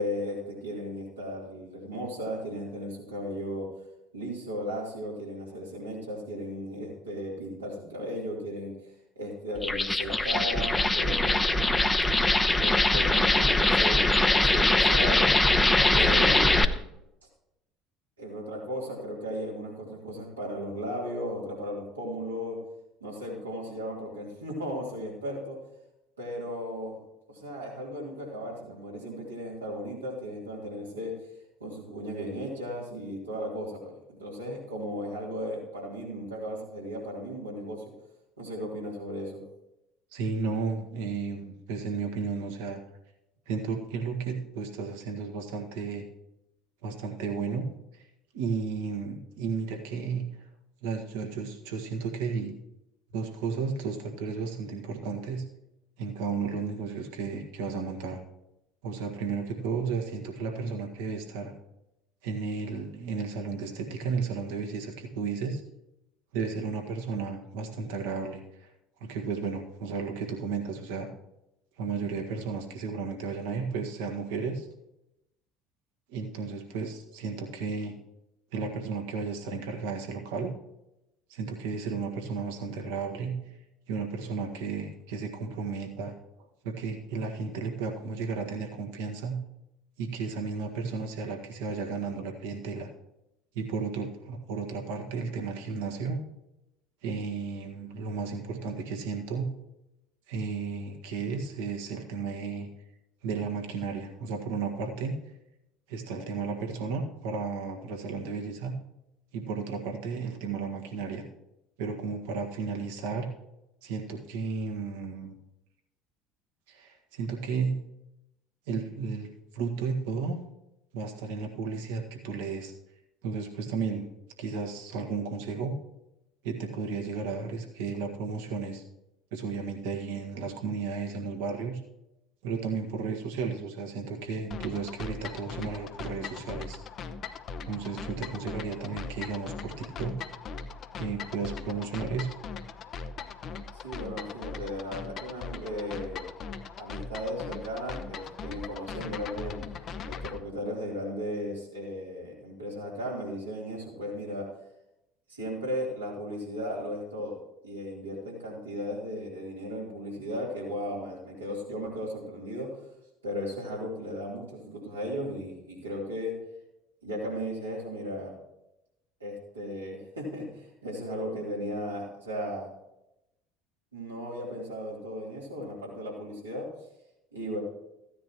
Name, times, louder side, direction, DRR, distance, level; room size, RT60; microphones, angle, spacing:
voice 1, 0.0-3.7 4.1-8.7 9.1-11.6 12.6-15.5 15.9-16.9 18.2-22.6 23.0-25.6 26.2-27.0 27.3-31.1 31.6-37.9 38.4-39.4 138.3-138.5 143.7-146.3 146.8-149.6 150.1-154.5 155.3-157.4 157.6-162.8 163.2-166.3 167.0-168.3 169.2-172.7 173.9-176.7 177.3-177.6, equal, 85° right, -4 dB, 3.1 m, -36 dB
sound 1, 9.6-16.6, left 2 dB, 15° left, 0.7 m, -22 dB
voice 2, 40.1-42.8 43.5-46.0 46.8-47.7 47.9-48.0 48.3-50.4 50.8-52.5 53.1-55.4 56.0-58.2 58.8-61.5 62.2-65.6 66.3-68.7 69.0-71.1 71.8-74.7 76.1-77.9 78.5-80.5 81.3-83.3 83.9-86.1 86.6-89.4 90.0-92.9 93.5-96.2 97.0-99.5 100.3-102.7 103.2-105.1 105.9-108.7 109.3-111.2 111.8-113.3 113.8-115.3 116.7-117.8 118.7-119.3 119.5-120.4 120.9-122.7 123.2-124.0 124.4-125.7 126.4-128.8 129.3-131.8 132.4-136.8 137.7-140.1 141.0-142.3, right 5 dB, 70° right, 3 dB, 1.6 m, -33 dB
sound 2, 134.5-150.4, left 5 dB, 45° left, 0.8 m, -40 dB
15.0 x 10.0 x 3.1 m, 0.88 s
figure-of-eight pair, 65°, 0 cm